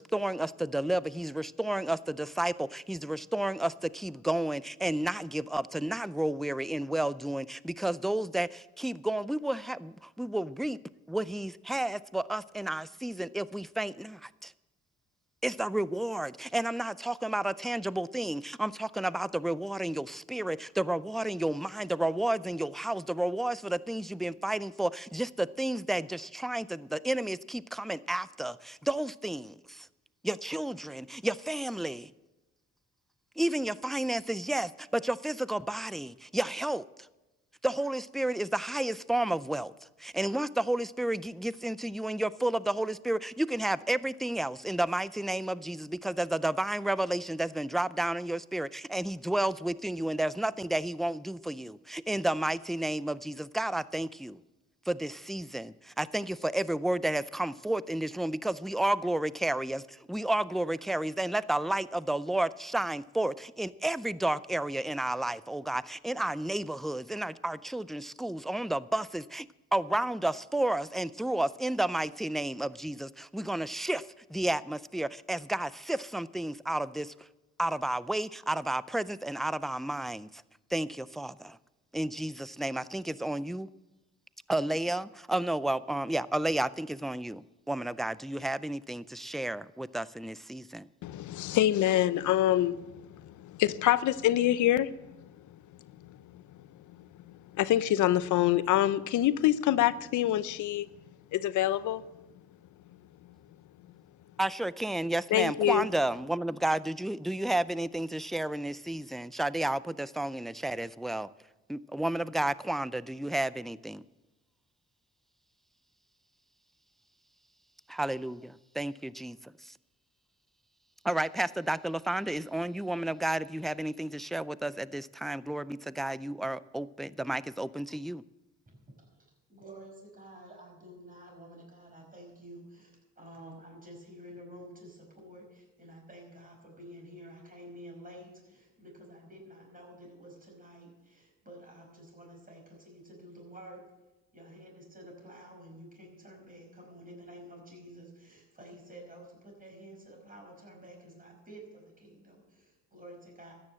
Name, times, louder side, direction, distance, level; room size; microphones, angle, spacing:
voice 1, 0.0-10.8 11.1-14.5 15.4-29.9 30.2-32.1 33.4-36.9 37.6-54.4 54.9-69.5 69.7-77.3 77.6-80.4 80.7-81.6 81.9-83.7 84.5-90.9 104.4-111.3 111.7-114.0 117.9-119.8 121.0-128.2, right 1 dB, ahead, 0.4 m, -31 dB
voice 2, 91.0-93.1 93.4-94.9 97.6-100.9 101.3-102.0 105.3-105.8, left 13 dB, 75° left, 0.7 m, -25 dB
voice 3, 128.7-143.8 144.3-153.5, right 1 dB, 30° right, 5.4 m, -50 dB
13.5 x 9.9 x 7.5 m
cardioid pair, 90°, 30 cm